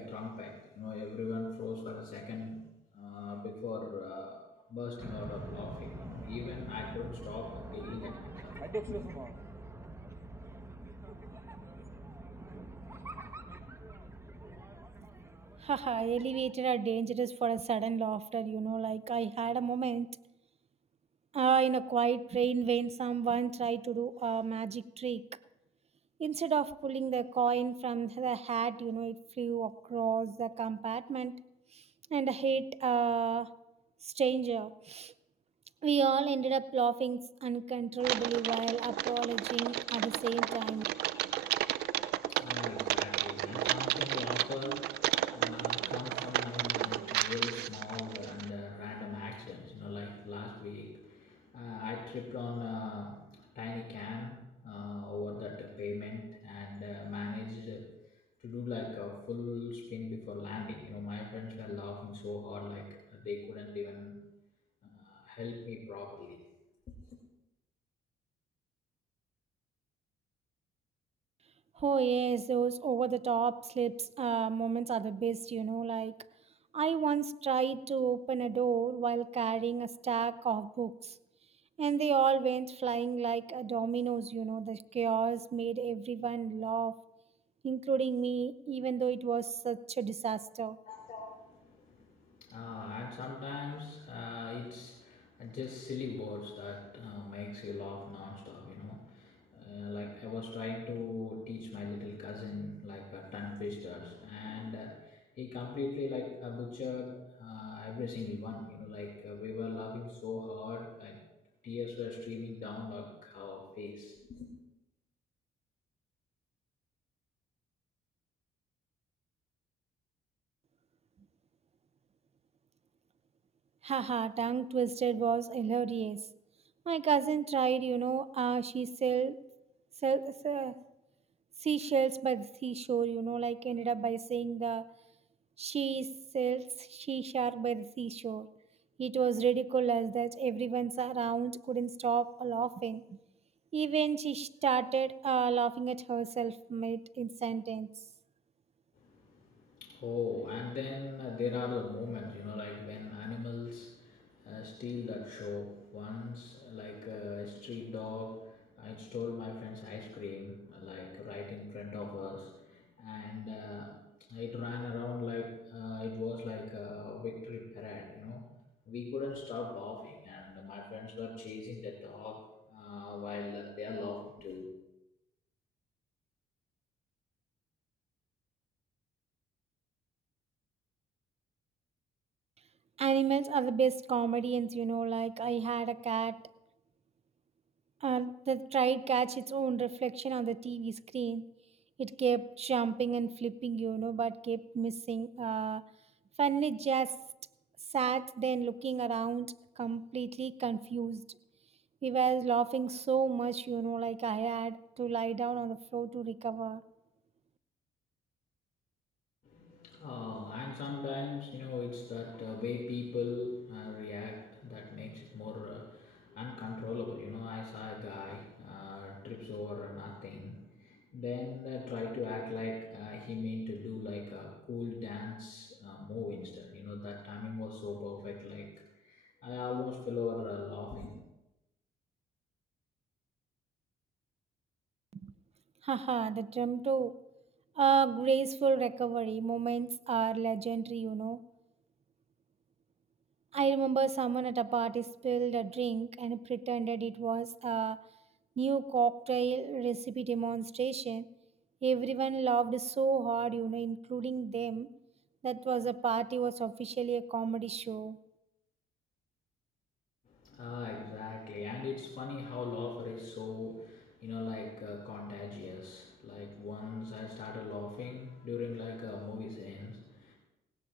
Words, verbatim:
trumpet. You know, everyone froze for a second uh, before uh, bursting out of laughing. Even I couldn't stop giggling at myself. Haha, elevator are dangerous for a sudden laughter, you know. Like I had a moment uh, in a quiet train when someone tried to do a magic trick. Instead of pulling the coin from the hat, you know, it flew across the compartment and hit a stranger. We all ended up laughing uncontrollably while apologizing at the same time. Ah, exactly. When something laughter uh, comes from uh, very small and uh, random accidents. You know, like last week, uh, I tripped on a tiny can uh, over that pavement and uh, managed to do like a full spin before landing. You know, my friends were laughing so hard, like they couldn't even uh, help me properly. Oh yes, those over the top slips uh, moments are the best, you know. Like I once tried to open a door while carrying a stack of books, and they all went flying like a dominoes, you know. The chaos made everyone laugh, including me, even though it was such a disaster. Uh, and sometimes uh, it's just silly words that uh, makes you laugh non-stop, you know. Uh, like I was trying to teach my little cousin like uh, tongue twisters, and uh, he completely like uh, butchered uh, every single one. You know, like uh, we were laughing so hard, and tears were streaming down like our face. Haha, tongue twisted was hilarious. My cousin tried, you know, uh, she sell, sell, sell seashells by the seashore, you know, like ended up by saying the she sells she shark by the seashore. It was ridiculous that everyone around couldn't stop laughing. Even she started uh, laughing at herself mid in sentence. Oh, and then uh, there are the moments, you know, like when animals uh, steal that show. Once, like uh, a street dog, I stole my friend's ice cream, uh, like right in front of us, and uh, it ran around like uh, it was like a victory parade, you know. We couldn't stop laughing, and my friends were chasing the dog uh, while they are laughing too. Animals are the best comedians, you know, like I had a cat uh, that tried catch its own reflection on the T V screen. It kept jumping and flipping, you know, but kept missing. Uh, finally, just sat then looking around, completely confused. We were laughing so much, you know, like I had to lie down on the floor to recover. Uh, and sometimes, you know, it's that uh, way people uh, react that makes it more uh, uncontrollable. You know, I saw a guy uh, trips over nothing, then uh, try to act like uh, he meant to do like a cool dance uh, move instead. You know, that timing was so perfect, like I almost fell over uh, laughing. Haha, the Tremto uh, graceful recovery moments are legendary, you know. I remember someone at a party spilled a drink and pretended it was a new cocktail recipe demonstration. Everyone laughed so hard, you know, including them. That was a party was officially a comedy show. Ah, exactly. And it's funny how laughter is so, you know, like uh, contagious. Like once I started laughing during like a movie scenes,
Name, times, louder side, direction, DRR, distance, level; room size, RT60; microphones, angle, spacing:
voice 1, 0.0-2.6 2.9-4.4 4.7-8.6 8.9-9.1 41.9-57.9 58.4-64.2 64.8-66.4 66.9-67.2 90.8-111.2 111.6-114.5 148.9-168.5 168.9-172.4 172.7-174.7 209.4-231.2 260.3-270.3, left 4 dB, 55° left, -1 dB, 2.7 m, -41 dB
sound 1, 5.0-16.5, right 2 dB, 15° right, 1.3 m, -45 dB
voice 2, 15.6-20.1 21.3-25.2 26.2-31.3 32.1-33.5 34.0-35.1 35.8-40.8 71.8-76.1 76.7-81.1 81.8-86.9 87.6-90.8 123.8-126.2 126.9-129.4 130.0-130.8 131.6-134.8 135.6-138.5 139.0-143.0 143.7-147.9 183.0-186.4 188.0-191.4 192.0-195.8 196.4-197.1 197.9-199.5 199.8-201.2 202.0-206.8 235.1-235.3 235.8-237.1 237.8-241.4 243.5-248.0 248.6-251.3 251.8-254.9 255.4-258.2, right 6 dB, 40° right, 16 dB, 0.7 m, -31 dB
Typing, 38.0-48.5, right 15 dB, 85° right, 0.5 m, -33 dB
19.0 x 17.5 x 2.6 m, 0.95 s
supercardioid pair, 70°, 17 cm